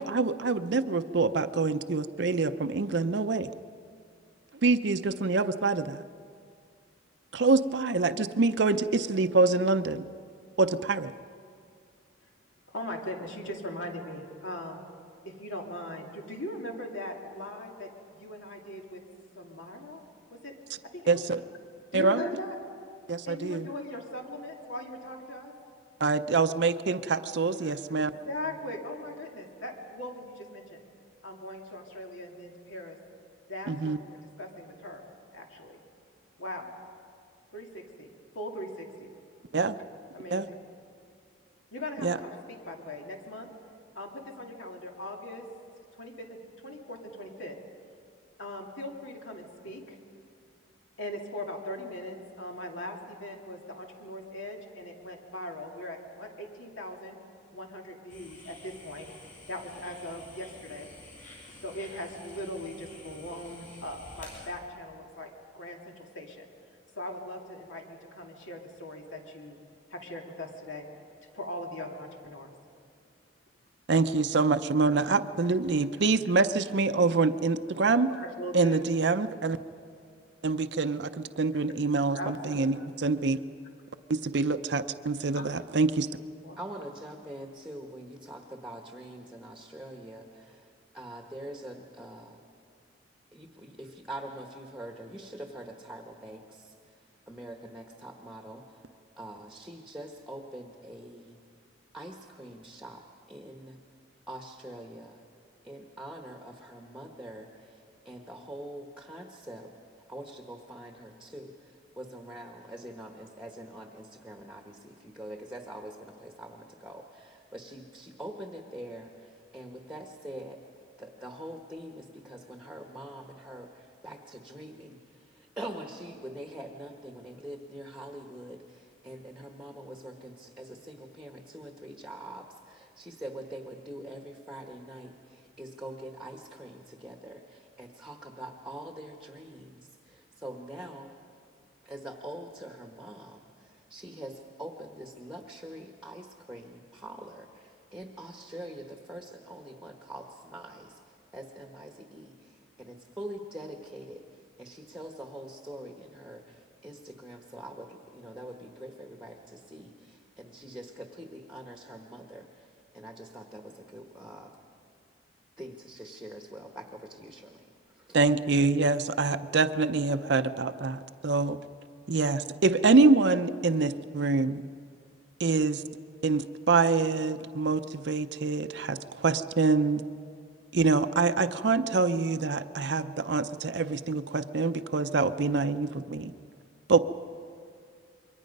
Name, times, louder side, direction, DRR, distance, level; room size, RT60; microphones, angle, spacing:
voice 1, 0.0-3.5 4.6-6.0 7.3-10.0 10.6-11.1 21.1-21.4 21.9-22.2 23.1-23.7 26.0-28.1 33.7-34.0 39.5-39.8 40.3-40.5 42.0-42.2 73.9-78.1 78.5-79.6 80.4-83.4 84.1-86.1 168.1-171.6 172.1-174.6 175.4-175.8 176.2-180.0 180.7-186.3 186.9-187.0, right 3 dB, 60° right, 11 dB, 0.6 m, -25 dB
voice 2, 12.7-14.8 15.2-19.0 19.4-20.0 20.3-20.5 20.9-21.4 21.9-22.6 23.3-25.5 27.6-30.8 31.2-33.0 33.5-35.0 35.3-35.8 36.4-36.7 37.5-39.1 40.1-40.4 41.7-43.5 43.9-45.4 45.9-47.6 48.4-50.0 51.0-57.2 57.5-59.1 59.5-60.9 61.6-66.5 67.0-69.6 69.9-70.9 71.3-72.5 78.1-78.8 82.1-82.9 85.3-85.7 86.4-86.6, left 1 dB, 80° left, 2 dB, 2.5 m, -40 dB
sound 1, 58.1-64.5, left 2 dB, 40° left, 6.8 m, -50 dB
voice 3, 86.6-90.7 90.9-92.4 93.3-96.7 97.3-98.6 99.2-101.4 101.9-103.0 103.3-103.8 104.3-105.2 105.6-109.7 110.1-120.6 121.0-141.1 141.8-164.5 165.6-167.7 167.9-168.2, right 1 dB, 5° right, 2 dB, 1.2 m, -44 dB
27.5 x 23.0 x 5.4 m, 2.3 s
head